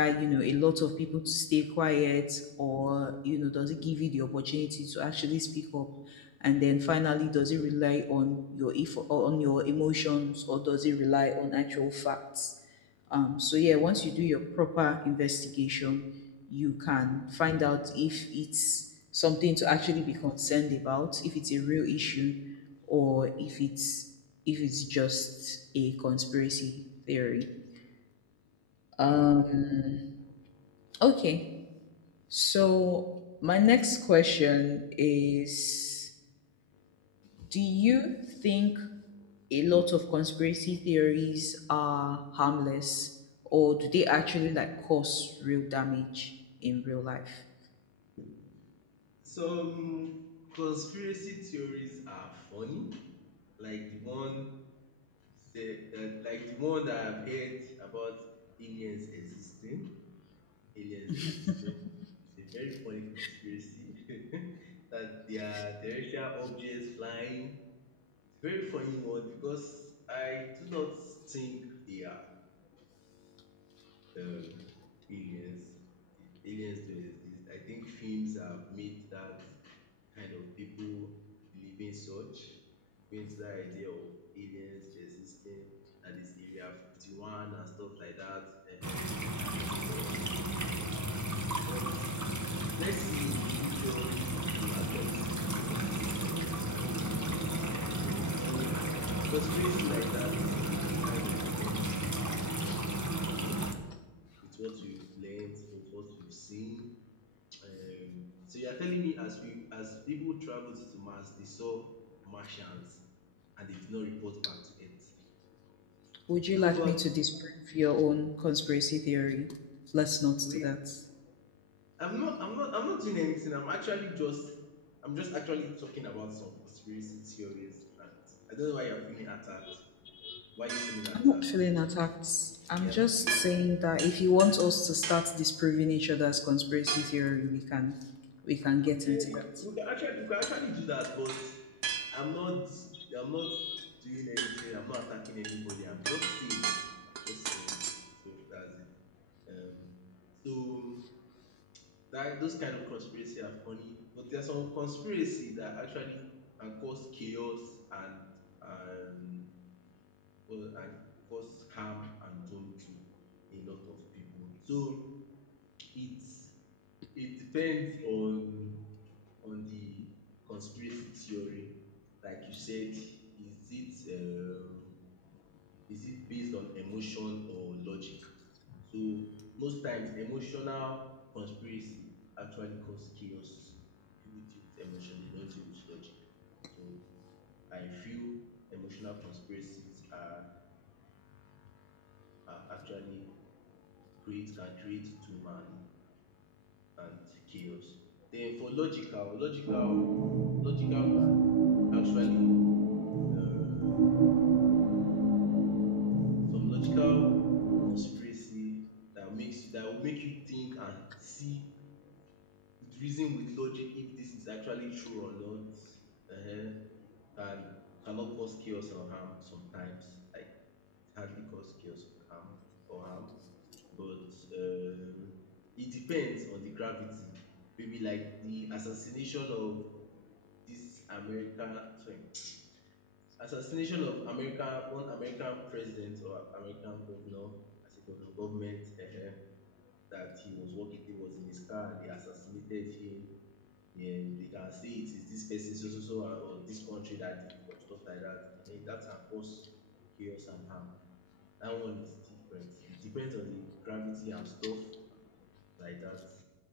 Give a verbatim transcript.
you know, a lot of people to stay quiet, or you know, does it give you the opportunity to actually speak up? And then finally, does it rely on your if on your emotions, or does it rely on actual facts? Um, so yeah, once you do your proper investigation, you can find out if it's something to actually be concerned about, if it's a real issue, or if it's if it's just a conspiracy theory. Um, okay, so my next question is: do you think a lot of conspiracy theories are harmless, or do they actually like cause real damage in real life? Some conspiracy theories are funny, like the one say, uh, like the one that I've heard about aliens existing. Aliens existing. It's a very funny conspiracy that there are terrestrial objects flying. It's a very funny one because I do not think they are um, aliens. Aliens don't exist. I think films have made that kind of people believing such, going to that idea of aliens existing, that is Area fifty-one and stuff like that. uh But but let's see which one you adopt. So conspiracy like that kind of depends with what you've learned, with what you've seen. Um, so you're telling me as we as people traveled to Mars, they saw Martians and they did not report back to Earth. Would you like me But to disprove your own conspiracy theory? Let's not do wait, that. I'm not I'm not I'm not doing anything. I'm actually just I'm just actually talking about some conspiracy theories, and I don't know why you're feeling attacked. Why are you feeling I'm not attacked? feeling attacked. I'm Yeah. just saying that if you want us to start disproving each other's conspiracy theory, we can we can get Yeah, into that. we can actually we can actually do that, but I'm not I'm not doing anything. I'm not attacking anybody. I'm just saying. I'm just saying. So that's it. Um. So that those kind of conspiracy are funny, but there's some conspiracy that actually can cause chaos and and well, and cause harm and doom to a lot of people. So it's it depends on on the conspiracy theory. Like you said, is it um is it based on emotion or logic? So most times emotional conspiracy actually cause chaos. People deal with emotion, they don't deal with logic. So I feel emotional conspiracies are are actually create can create doom and and chaos. Then for logical, logical logical can actually um some logical conspiracy that makes that will make you think and see reason with logic if this is actually true or not. um can cannot cause chaos or harm sometimes, like it hardly cause chaos or harm or harm. But um it depends on the gravity. Maybe like the assassination of this American sorry assassination of American one American president or American governor, I say governor government, um that he was working he was in his car and they assassinated him. And they can say it is this person so so so and or this country that did it or stuff like that. um that can cause chaos and harm. That one is different. It depends on the gravity and stuff like that.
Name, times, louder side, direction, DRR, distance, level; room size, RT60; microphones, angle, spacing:
voice 1, 0.0-12.5 13.1-16.0 16.5-18.8 19.1-22.3 22.9-24.0 24.5-26.7 27.1-27.5 29.0-30.0 31.0-31.4 32.3-33.0 33.4-36.1 37.5-38.2 38.4-38.9 39.5-43.1 43.5-46.3 46.6-47.4 61.1-61.5 63.2-63.3 102.6-102.8 116.3-119.5 119.9-120.8 129.7-129.8 130.1-130.4 131.1-137.9 138.4-139.4 143.4-143.8, left 8 dB, 70° left, 9 dB, 1.5 m, -29 dB
voice 2, 48.2-48.6 49.2-50.2 50.5-53.1 53.6-54.5 55.5-58.3 58.6-59.9 60.8-61.8 62.4-67.5 68.4-72.3 74.1-74.6 75.1-75.8 76.2-79.8 80.1-81.1 81.5-82.6 83.1-85.7 86.0-89.0 89.4-90.9 91.7-92.1 92.4-92.5 92.8-98.8 99.3-101.9 103.0-103.6 104.4-106.9 107.5-108.2 108.5-111.9 112.3-113.0 113.6-115.3 116.6-117.0 120.4-120.7 122.0-124.6 125.0-128.1 128.5-129.8 130.6-131.4 132.8-133.4 138.6-138.7 139.0-141.6 142.1-143.6 144.0-146.7 147.2-147.8 148.2-148.9 149.5-149.9 150.4-151.0 151.7-151.8 152.1-156.2 156.6-158.2 158.6-159.5 160.5-161.0 161.3-163.0 163.5-165.1 165.8-166.5 167.2-168.7 169.4-170.0 170.5-171.7 172.2-174.9 175.9-178.3 178.9-179.3 179.6-181.1 181.3-182.1 182.4-183.7 184.2-186.1 186.8-187.0 187.7-188.4 188.7-190.5 192.5-193.3 194.2-195.9 197.0-197.9 198.3-200.1 200.6-201.4 201.9-202.5 203.3-204.0 206.5-207.4 207.8-208.8 209.2-211.7 212.8-216.0 216.3-216.8 217.4-217.7 218.0-220.5 221.2-222.6 222.9-223.3 224.0-225.3 225.8-227.4 227.8-229.8 230.7-232.6 233.4-237.5 237.9-239.4 240.1-243.3 243.9-249.6 250.2-250.9 251.6-255.2 255.8-256.4, left 4 dB, 50° left, 1 dB, 1.7 m, -41 dB
sound 1, 88.8-103.7, right 1 dB, 15° right, 0.7 m, -34 dB
sound 2, 130.7-131.2 133.3-133.7 134.0-135.4 136.9-137.3 140.4-140.6 141.0-142.4 143.8-143.9 144.2-148.1, right 7 dB, 55° right, 1.4 m, -37 dB
sound 3, 199.7-207.9, right 3 dB, 80° right, 2.5 m, -27 dB
16.0 x 7.3 x 9.9 m, 1.2 s
omnidirectional pair, 2.4 m